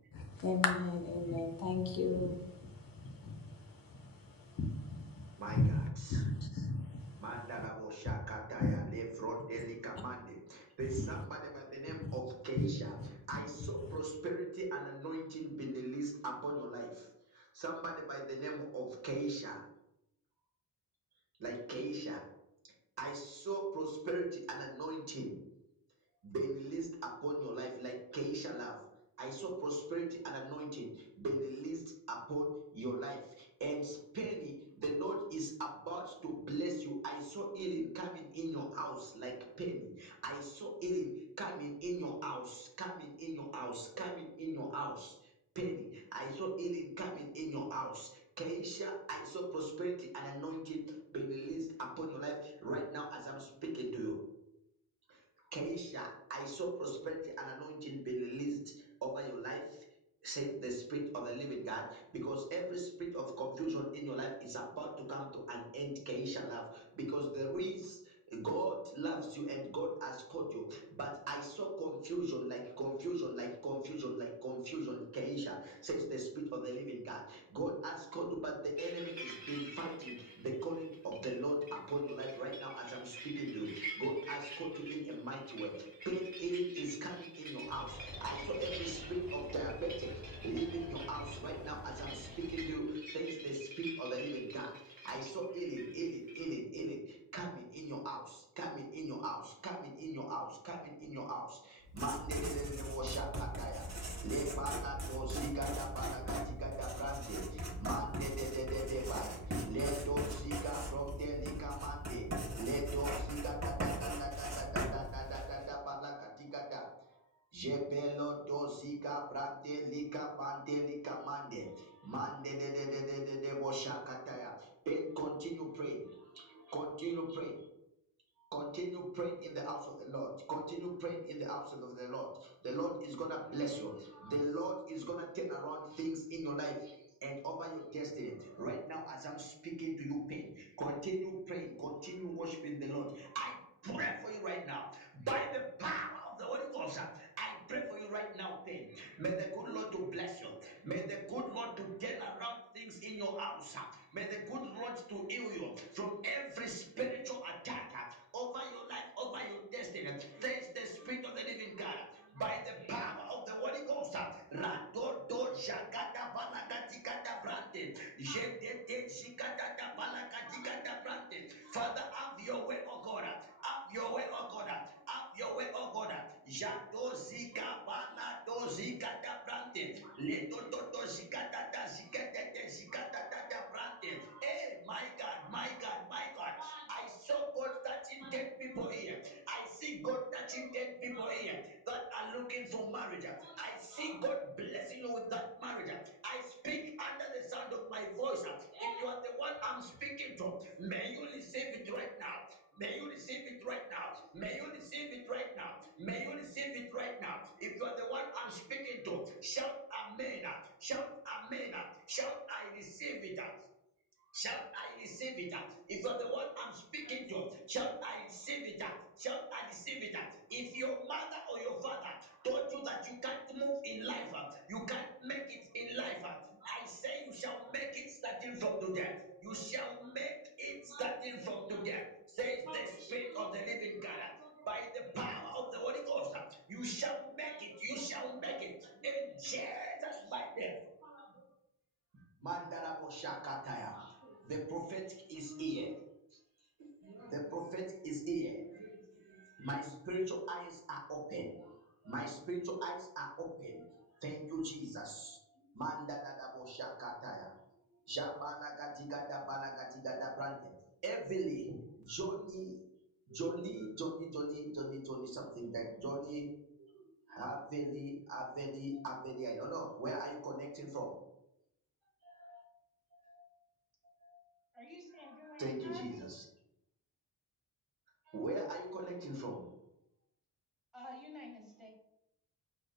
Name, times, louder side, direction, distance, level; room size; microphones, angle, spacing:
voice 1, 0.1-5.8 6.1-7.2 7.5-7.7 8.6-8.7 10.8-10.9 13.0-13.1, left 3 dB, 65° left, 0.6 m, -36 dB
voice 2, 5.4-5.8 6.0-6.2 7.2-12.9 13.3-19.6 21.4-22.2 23.0-25.4 26.2-28.8 29.2-54.2 55.1-55.2 55.5-59.8 60.2-112.3 112.5-116.9 117.5-127.7 128.5-213.5 214.3-240.7 241.0-241.4 242.1-246.0 247.0-251.7 252.0-257.5 258.0-260.7 261.0-262.7 263.3-271.1 272.2-272.6 273.1-273.5 274.0-274.4 275.2-276.4 278.3-279.7, right 2 dB, 75° right, 1.1 m, -41 dB
sound 1, 78.8-96.4, right 2 dB, 25° right, 0.5 m, -49 dB
Berlin Hauptbahnhof - Night Ambience (Loud), 87.6-92.7, left 1 dB, 25° left, 0.9 m, -49 dB
Writing, 101.8-115.6, right 1 dB, 45° right, 0.9 m, -41 dB
voice 3, 274.7-276.3 280.9-281.9, left 1 dB, ahead, 0.9 m, -51 dB
5.0 x 2.4 x 2.2 m
wide cardioid pair, 125°, 38 cm